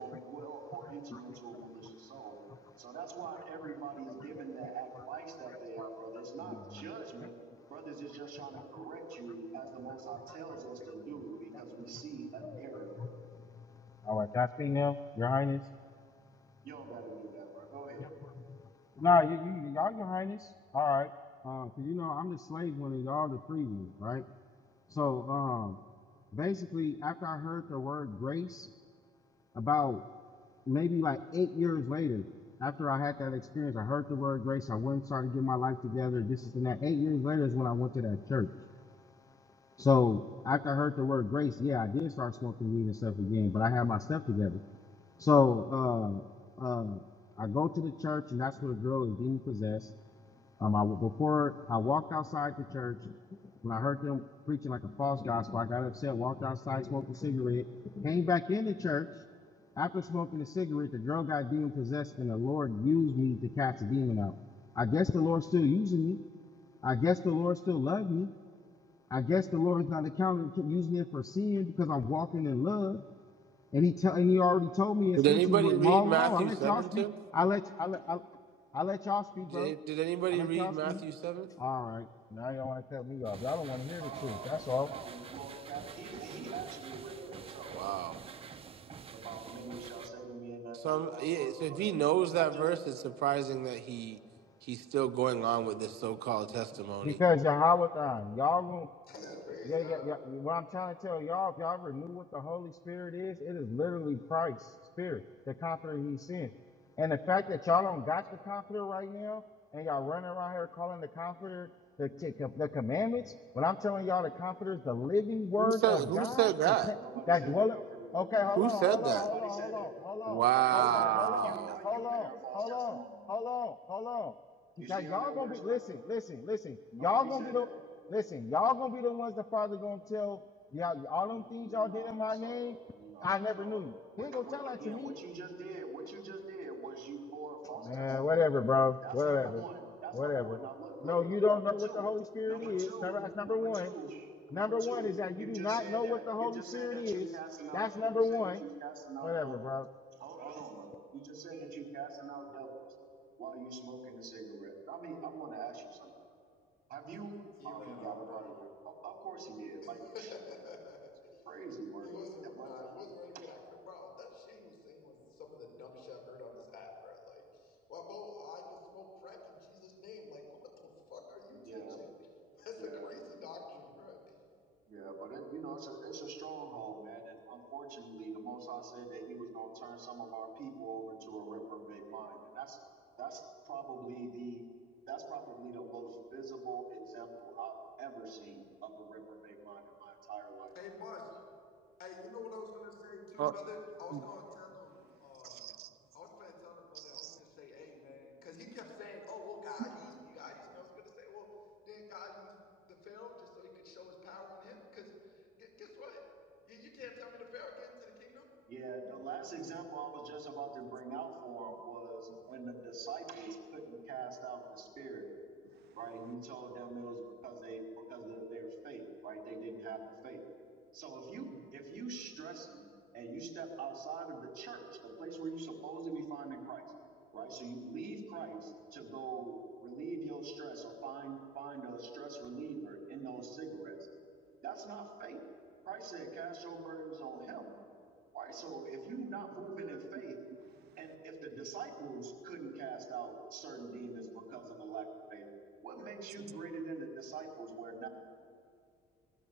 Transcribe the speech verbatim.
well, according to, to a malicious soul. So that's why everybody is given that advice that they are, brother. It's not judgment. Brothers is just trying to correct you as the Most High tells us to do because we see an error. All right, can I speak now, Your Highness? You don't gotta do that, bro. Go ahead. Nah, you, you, y'all, Your Highness. All right. Uh, cause you know I'm the slave one and y'all the free one, right? So um, basically, after I heard the word grace, about maybe like eight years later, after I had that experience, I heard the word grace. I went and started getting my life together. This is and that. Eight years later is when I went to that church. So after I heard the word grace, yeah, I did start smoking weed and stuff again, but I had my stuff together. So uh, uh, I go to the church, and that's where the girl is demon possessed. Um, I, before I walked outside the church, when I heard them preaching like a false gospel, I got upset, walked outside, smoked a cigarette, came back in the church. After smoking a cigarette, the girl got demon possessed, and the Lord used me to cast a demon out. I guess the Lord's still using me. I guess the Lord still loves me. I guess the Lord is not accounting using it for sin because I'm walking in love. And he tell and he already told me. Did anybody read Matthew seven? I let I let I, I let y'all speak, bro. Did, did anybody read Matthew seven? All right. Now y'all want to cut me off. Y'all don't want to hear the truth. That's all. Wow. So, yeah, so if he knows that verse, it's surprising that he he's still going on with this so-called testimony. Because Yahweh, y'all will, yeah, yeah, yeah, what I'm trying to tell y'all, if y'all ever knew what the Holy Spirit is, it is literally Christ's Spirit, the Comforter he sent. And the fact that y'all don't got the Comforter right now, and y'all running around here calling the Comforter the, the commandments, when I'm telling y'all the Comforter is the living Word who said, of God. Who said that? That dwelling. Okay, hold Who on. Who said hold that? On, hold on, hold on, hold on. Wow. Hold on, hold on, hold on, hold on. Now y'all gonna be listen, listen, listen. Y'all gonna be the listen. Y'all gonna be the ones the Father gonna tell y'all all them things y'all did in my name. I never knew you. He ain't gonna tell that to me. What you just did, what you just did was you bore false. Man, whatever, bro. Whatever, whatever. No, you don't know what the Holy Spirit is. That's number one. Number one is that you do not know what the Holy Spirit is. That's number one. Whatever, bro. Hold on. You just said that you're casting out devils while you're smoking a cigarette. I mean, I want to ask you something. Have you? Oh, he got it right. Of course he did. Like, crazy word. It wasn't it wasn't very good. Bro, that shit he was saying was some of the dumb shit I've heard on this app, bro. Like, well, bro, I can smoke crack in Jesus' name. Like, what the fuck are you teaching? Yeah. That's yeah. a crazy doctrine, bro. Yeah, but it, you know, it's a, it's a stronghold, man. And unfortunately, the Most High said that he was going to turn some of our people over to a reprobate mind. And that's that's probably the that's probably the most visible example I've ever seen of a reprobate mind in my entire life. Hey, Bush, hey, you know what I was going to say too, uh, brother? I was going to tell him, uh, I was going to tell him, brother, I was going to say, hey, man, because he kept saying, oh, well, God used me, God used me. I was going to say, well, didn't God use the Pharaoh just so he could show his power on him? Because guess what? You, you can't tell me the Pharaoh get into the kingdom. Yeah, the last example I was just about to bring out for him was when the disciples couldn't cast out the spirit, right? He told them it was because they because of their faith, right? They didn't have the faith. So if you if you stress and you step outside of the church, the place where you're supposed to be finding Christ, right? So you leave Christ to go relieve your stress or find find a stress reliever in those cigarettes. That's not faith. Christ said, cast your burdens on him. Right? So if you're not moving in faith, and if the disciples couldn't cast out certain demons because of the lack of faith, what makes you greater than the disciples where now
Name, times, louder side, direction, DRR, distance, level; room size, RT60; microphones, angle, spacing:
voice 1, 0.0-2.4 2.8-7.3 7.7-13.1 16.6-18.1 84.0-84.5 84.8-87.7 89.1-91.8 92.4-92.6 99.1-99.4 116.4-116.5 117.0-120.1 120.5-123.2 124.8-125.8 127.0-127.7 131.3-132.6 132.9-133.8 134.1-138.5 139.0-142.0 142.4-145.1 145.4-149.8 150.1-152.9 153.4-156.1 156.9-157.4 157.6-160.3 161.4-162.1 162.4-162.7 163.3-163.5 171.6-172.0 172.8-173.1 174.9-182.8 183.2-184.7 185.1-190.7 208.7-215.3 215.9-217.8 218.1-220.4 220.9-222.9 223.1-226.8 227.3-234.0 234.6-235.4 235.9-237.7 238.3-240.4 241.0-245.4 245.8-248.1, right 4 dB, 55° right, 3 dB, 5.1 m, -44 dB
voice 2, 14.0-15.6 18.0-18.1 18.5-18.6 19.0-21.1 21.4-24.2 24.9-25.8 26.3-28.7 29.5-30.0 30.7-32.3 32.6-38.7 39.8-44.6 45.2-46.2 46.6-47.0 47.4-49.9 50.6-53.2 53.4-59.2 59.8-64.4 64.7-66.2 66.8-68.3 69.1-73.0 73.7-77.1 77.3-78.2 78.7-79.7 80.3-81.0 81.6-84.9 97.0-98.9 99.7-106.5 107.0-109.4 109.7-111.7 112.0-117.0 117.3-117.8 118.1-120.4 120.7-121.5 121.8-123.0 123.3-124.3 124.9-127.7 128.1-130.4 130.7-132.8 133.2-135.1 137.8-139.6 140.1-140.6 141.0-143.9 144.5-147.3 147.7-148.6 149.2-149.8, left 5 dB, 20° left, 16 dB, 0.5 m, -32 dB
voice 3, 75.2-77.1 79.5-81.5 87.7-88.2 90.8-94.2 94.6-97.2 115.6-117.0 118.6-119.3 120.3-121.8 193.4-193.5 195.4-195.9 197.0-197.4, right 13 dB, 75° right, 13 dB, 0.9 m, -30 dB
sound 1, 83.2-90.1, right 6 dB, 35° right, 1.1 m, -48 dB
voice 4, 99.1-100.1 134.5-134.7 157.6-158.5 159.8-161.4 162.0-163.6 163.8-172.1 172.6-174.3 190.7-191.4 192.0-195.7 196.1-201.5 201.9-202.5 202.9-206.2 206.7-208.5, left 4 dB, 65° left, 4 dB, 6.3 m, -49 dB
26.0 x 21.0 x 8.6 m, 2.3 s
cardioid pair, 110°, 17 cm